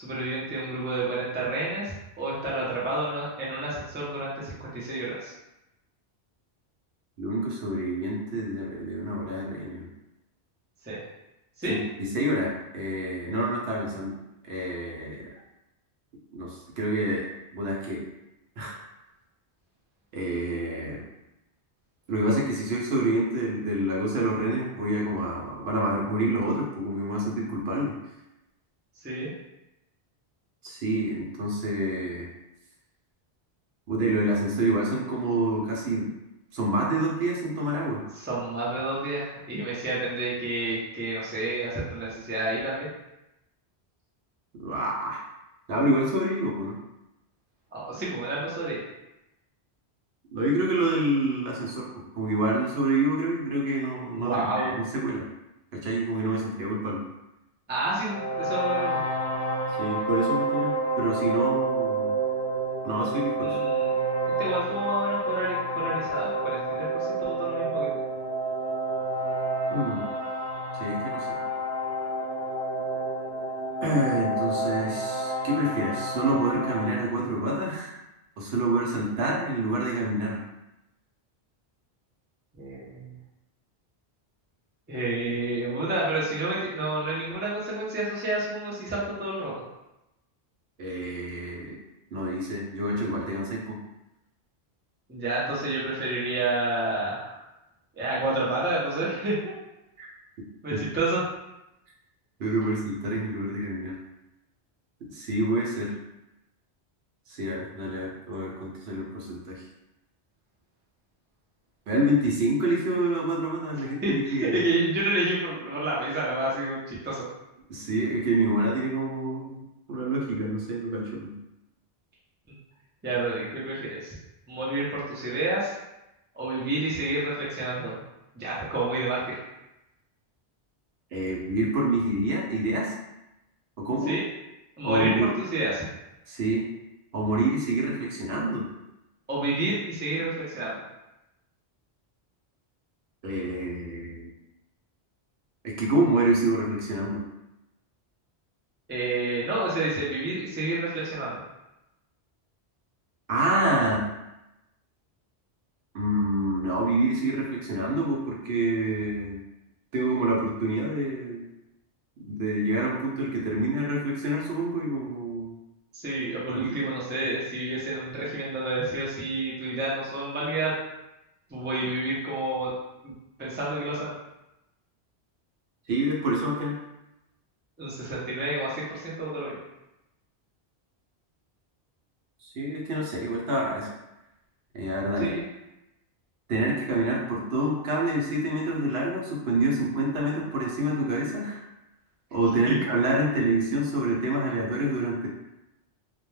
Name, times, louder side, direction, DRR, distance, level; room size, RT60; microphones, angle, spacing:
voice 1, 0.0-5.3 10.8-11.0 11.6-11.8 29.0-29.3 38.1-42.9 47.7-48.8 54.1-54.7 57.7-59.0 63.4-63.9 64.4-67.9 82.5-83.1 84.9-89.6 95.1-97.4 98.0-99.5 100.6-101.2 114.0-117.2 123.0-124.1 124.5-125.7 126.3-128.0 128.4-129.4 134.1-134.2 134.8-135.1 135.5-135.8 139.3-140.8 148.9-151.4 165.9-170.7 171.5-172.7 173.0-173.1 173.4-174.1 177.8-179.6 185.2-185.4 192.7-192.8, right 2 dB, 15° right, -6 dB, 0.4 m, -29 dB
voice 2, 7.2-9.9 11.7-14.2 14.4-15.3 16.3-17.3 17.5-18.0 18.6-18.8 20.1-21.0 22.1-27.9 30.6-32.3 33.9-36.1 36.5-38.0 44.6-45.2 45.7-46.8 50.3-51.9 52.1-55.2 55.7-57.0 59.8-62.1 62.8-63.6 69.7-70.1 70.7-71.4 73.8-78.0 78.4-80.4 90.8-91.8 92.1-93.8 100.0-100.1 100.7-100.8 102.4-103.9 105.0-106.0 107.3-109.6 111.9-114.6 117.7-119.6 119.9-121.4 131.1-132.9 133.8-134.1 134.8-135.3 136.3-136.7 137.1-138.7 143.2-144.3 145.6-147.2 153.3-154.0 155.9-159.4 159.9-161.4 162.2-165.5 166.5-166.8 175.9-176.8 182.4-183.9 184.7-185.3 186.5-191.6 192.3-195.3, right 1 dB, 70° right, -2 dB, 0.8 m, -27 dB
sound 1, 58.0-76.9, right 2 dB, 75° left, 0.9 m, -29 dB
2.2 x 2.1 x 3.1 m, 0.91 s
omnidirectional pair, 1.1 m